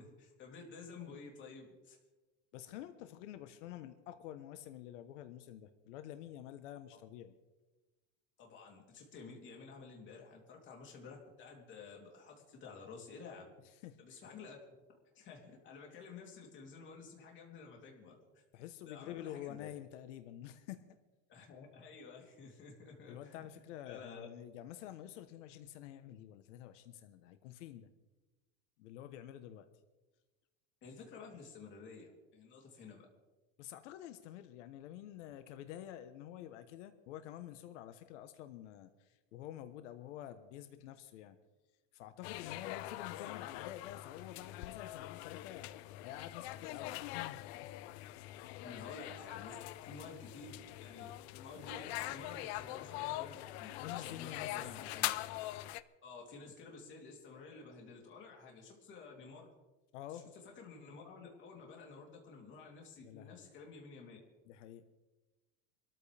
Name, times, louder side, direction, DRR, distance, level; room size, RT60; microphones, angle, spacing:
voice 1, 0.0-2.0 8.4-13.5 14.0-14.6 15.1-18.4 18.9-19.7 21.3-23.5 23.8-24.3 30.8-33.1 48.6-55.1 56.0-59.5 60.1-64.2, left 4 dB, 35° left, 0 dB, 3.1 m, -52 dB
voice 2, 2.5-7.3 13.7-14.2 18.5-20.8 23.1-27.9 28.8-29.7 33.6-41.4 41.9-47.7 53.8-54.8 59.9-60.3 63.0-63.5 64.5-64.8, left 12 dB, 85° left, 9 dB, 1.1 m, -49 dB
sound 1, 42.2-55.8, left 16 dB, 60° left, 0.6 m, -43 dB
25.0 x 13.5 x 3.4 m, 1.2 s
cardioid pair, 165°, 35 cm